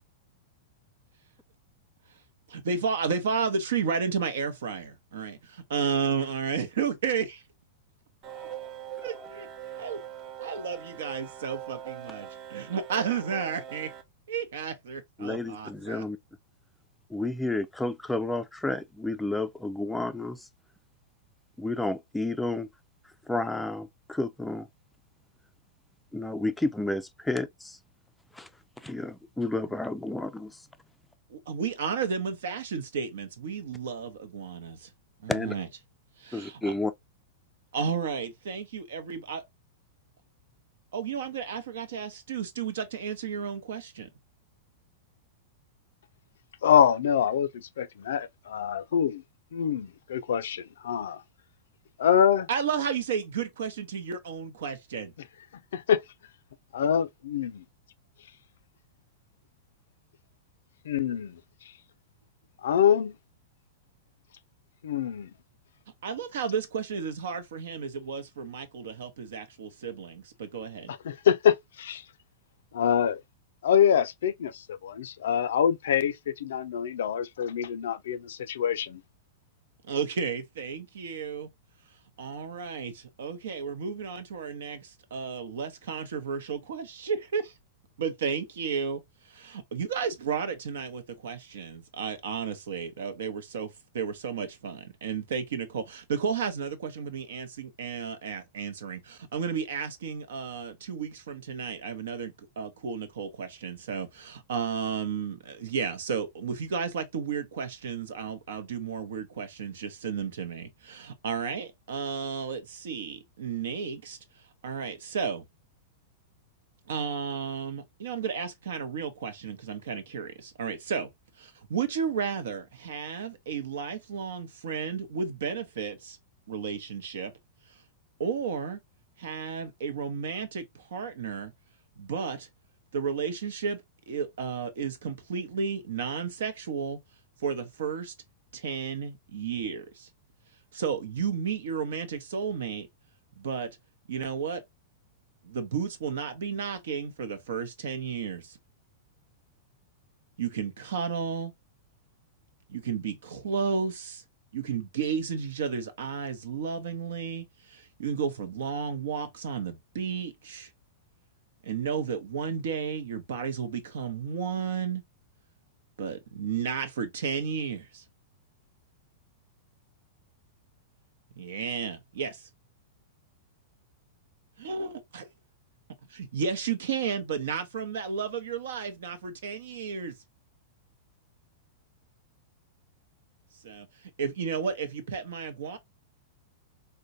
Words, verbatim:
They fall. They fall out of the tree right into my air fryer. All right. Um. All right. Okay. I love you guys so fucking much. I'm sorry. You guys are so Ladies awesome. and gentlemen, we here at Coke Club Off Track. We love iguanas. We don't eat them, fry them, cook them. No, we keep them as pets. Yeah, we love our iguanas. We honor them with fashion statements. We love iguanas. All and right. Uh, all right. Thank you, everybody. Oh, you know, I'm gonna. I forgot to ask Stu. Stu, would you like to answer your own question? Oh no, I wasn't expecting that. Uh, who? Hmm. Good question, huh? Uh. I love how you say "good question" to your own question. uh. Hmm. Hmm. Um. Hmm. I love how this question is as hard for him as it was for Michael to help his actual siblings. But go ahead. uh. Oh yeah. Speaking of siblings, uh, I would pay fifty-nine million dollars for me to not be in this situation. Okay. Thank you. All right. Okay. We're moving on to our next, uh, less controversial question. But thank you. You guys brought it tonight with the questions. I honestly, they were so they were so much fun. And thank you, Nicole. Nicole has another question I'm going to be answering. Uh, answering. I'm going to be asking uh, two weeks from tonight. I have another uh, cool Nicole question. So, um, yeah. So if you guys like the weird questions, I'll I'll do more weird questions. Just send them to me. All right. Uh, let's see. Next. All right. So. Um, you know, I'm going to ask a kind of real question because I'm kind of curious. All right, so would you rather have a lifelong friend with benefits relationship or have a romantic partner, but the relationship uh, is completely non-sexual for the first ten years? So you meet your romantic soulmate, but you know what? The boots will not be knocking for the first ten years. You can cuddle. You can be close. You can gaze into each other's eyes lovingly. You can go for long walks on the beach and know that one day your bodies will become one, but not for ten years. Yeah. Yes. Yes, you can, but not from that love of your life, not for ten years. So, if you know what, if you pet my iguana,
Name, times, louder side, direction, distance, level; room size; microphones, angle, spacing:
voice 1, 2.5-7.4 9.0-9.5 9.8-10.0 10.4-13.9 14.3-16.0 31.3-34.9 35.2-35.7 36.2-36.7 37.7-39.4 40.9-44.1 52.5-55.1 66.0-70.9 79.9-81.5 82.2-87.5 88.0-89.0 89.3-114.2 114.6-115.4 116.9-121.1 121.4-126.2 126.5-127.3 128.2-128.8 129.2-131.5 132.0-132.5 132.9-137.0 137.4-138.1 138.5-140.1 140.7-142.9 143.4-143.7 144.1-144.6 145.4-148.6 150.4-151.5 152.7-154.2 154.5-160.7 161.6-165.0 166.0-168.0 171.4-172.5 174.6-175.3 176.1-180.1 183.6-183.9 184.2-185.8, right 6 dB, 75° right, 0.7 m, -33 dB
sound 1, 8.2-14.0, right 10 dB, 40° right, 0.7 m, -42 dB
voice 2, 8.3-8.7 15.2-16.2 17.1-20.5 21.6-22.7 23.3-24.7 26.1-27.8 28.3-28.5 28.8-30.6 35.3-35.5 36.3-36.9, left 2 dB, 5° left, 0.4 m, -31 dB
voice 3, 46.6-49.2 49.5-51.2 52.0-52.5 55.7-56.0 56.7-57.6 60.9-61.4 62.6-63.1 64.8-65.3 70.9-72.0 72.7-73.2 73.6-79.0, left 8 dB, 75° left, 0.3 m, -25 dB
3.7 x 2.2 x 2.5 m
hypercardioid pair, 120°, 0 cm